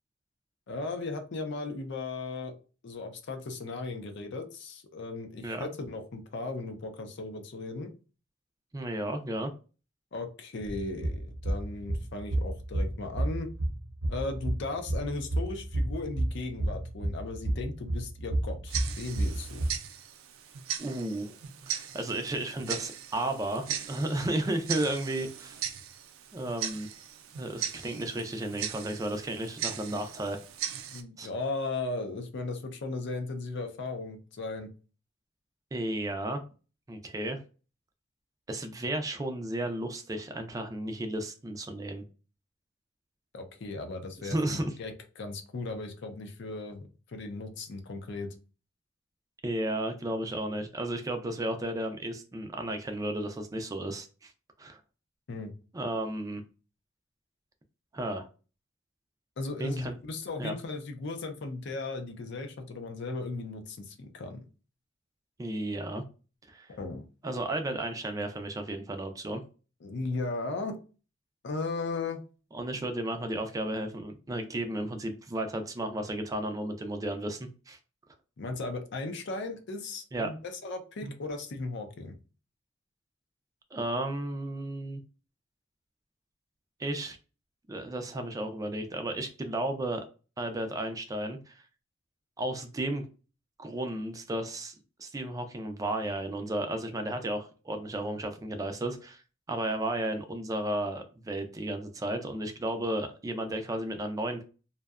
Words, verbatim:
Ja, wir hatten ja mal über so abstrakte Szenarien geredet. Ähm, ich Ja, hätte noch ein paar, wenn du Bock hast, darüber zu reden. ja, gerne. Okay, dann fange ich auch direkt mal an. Äh, du darfst eine historische Figur in die Gegenwart holen, aber sie denkt, du bist ihr Gott. Wen wählst du? Uh. Also ich, ich finde das aber irgendwie, ähm, es klingt nicht richtig in den Kontext, weil das klingt nicht nach einem Nachteil. Ja, ich meine, das wird schon eine sehr intensive Erfahrung sein. Ja, okay. Es wäre schon sehr lustig, einfach einen Nihilisten zu nehmen. Okay, aber das wäre im Gag ganz cool, aber ich glaube nicht für, für den Nutzen konkret. Ja, glaube ich auch nicht. Also ich glaube, das wäre auch der, der am ehesten anerkennen würde, dass das nicht so ist. Hm. Ähm, ha. Also Wen es kann. müsste auf jeden Ja. Fall eine Figur sein, von der die Gesellschaft oder man selber irgendwie Nutzen ziehen kann. Ja. Oh. Also Albert Einstein wäre für mich auf jeden Fall eine Option. Ja, äh, Und ich würde ihm einfach die Aufgabe helfen, ne, geben, im Prinzip weiterzumachen, was er getan hat, nur mit dem modernen Wissen. meinst du, Albert Einstein ist Ja. ein besserer Pick oder Stephen Hawking? Ähm, ich, das habe ich auch überlegt, aber ich glaube Albert Einstein aus dem Grund, dass Stephen Hawking war ja in unserer, also ich meine, der hat ja auch ordentliche Errungenschaften geleistet, aber er war ja in unserer Welt die ganze Zeit und ich glaube, jemand, der quasi mit einer neuen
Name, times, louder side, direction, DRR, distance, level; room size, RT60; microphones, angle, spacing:
voice 1, 0.7-2.5 2.8-7.9 10.1-13.5 14.1-19.6 30.9-34.7 43.3-48.3 55.3-55.5 59.4-64.5 66.7-67.1 69.8-70.8 71.4-72.2 78.4-82.1, left 3 dB, 60° left, 6 dB, 0.5 m, -36 dB
voice 2, 8.7-9.5 20.8-21.4 21.7-25.6 26.3-26.9 27.4-30.4 31.2-31.3 35.7-36.4 36.9-37.4 38.5-42.0 44.2-44.7 49.4-54.3 54.6-54.8 55.7-56.4 57.9-58.3 59.6-60.0 60.4-60.6 65.4-66.0 66.5-66.7 67.2-69.4 72.5-77.8 80.1-80.3 81.0-81.1 83.7-85.0 86.8-87.2 87.7-90.0 90.4-91.6 92.4-93.1 93.6-99.2 99.5-104.4, right 1 dB, 15° right, 6 dB, 0.3 m, -33 dB
sound 1, 10.6-19.8, right 1 dB, 50° right, 0.6 m, -31 dB
Tick-tock, 18.7-31.0, right 9 dB, 85° right, 0.4 m, -39 dB
2.6 x 2.1 x 2.3 m, 0.35 s
head